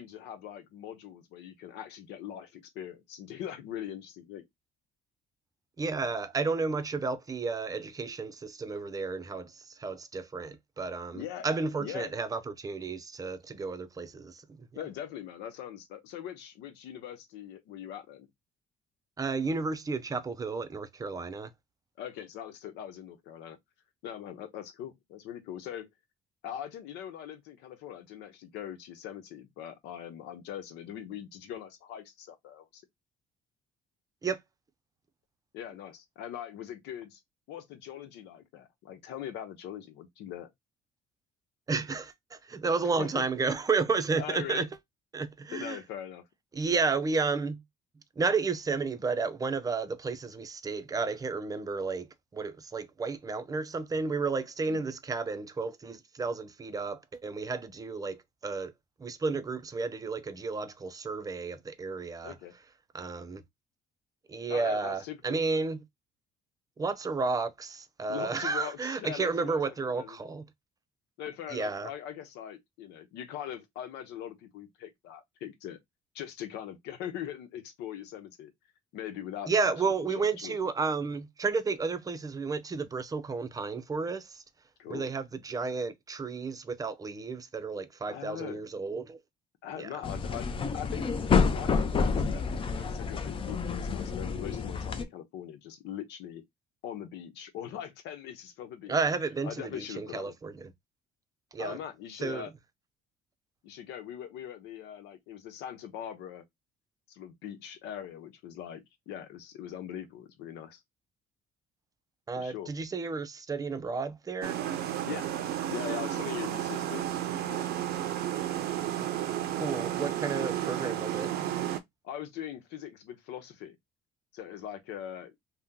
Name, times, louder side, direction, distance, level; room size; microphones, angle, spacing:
voice 1, 0.0-4.4 11.1-11.5 11.8-12.1 14.8-18.3 22.0-23.6 24.0-25.9 26.4-32.8 35.5-37.2 37.5-40.5 43.0-43.2 44.2-44.7 45.5-46.2 54.7-54.9 62.2-62.5 64.5-65.4 68.1-70.2 71.2-75.8 76.1-78.5 78.9-79.7 80.1-80.7 84.8-85.1 88.1-88.6 89.6-91.1 91.5-96.4 96.8-99.0 99.4-100.4 101.6-102.5 103.6-106.4 107.1-110.8 112.4-112.7 115.0-115.3 115.7-117.1 117.5-117.6 122.0-123.8 124.3-125.3, left 10 dB, 90° left, 0.8 m, -41 dB
voice 2, 5.8-14.4 19.2-21.5 34.2-34.4 41.7-44.7 45.1-45.8 46.5-47.6 48.2-58.7 59.0-62.4 62.9-63.4 64.3-65.8 66.8-70.4 71.5-71.9 79.5-84.4 84.9-89.2 89.8-89.9 98.9-100.7 101.5-101.8 102.2-102.5 112.3-114.6 115.0-115.2 119.5-121.3, right 4 dB, 20° right, 0.5 m, -32 dB
sound 1, 90.0-95.0, left 5 dB, 30° left, 0.5 m, -29 dB
sound 2, 114.4-121.8, right 11 dB, 70° right, 0.6 m, -32 dB
2.8 x 2.1 x 3.6 m
cardioid pair, 110°, 17 cm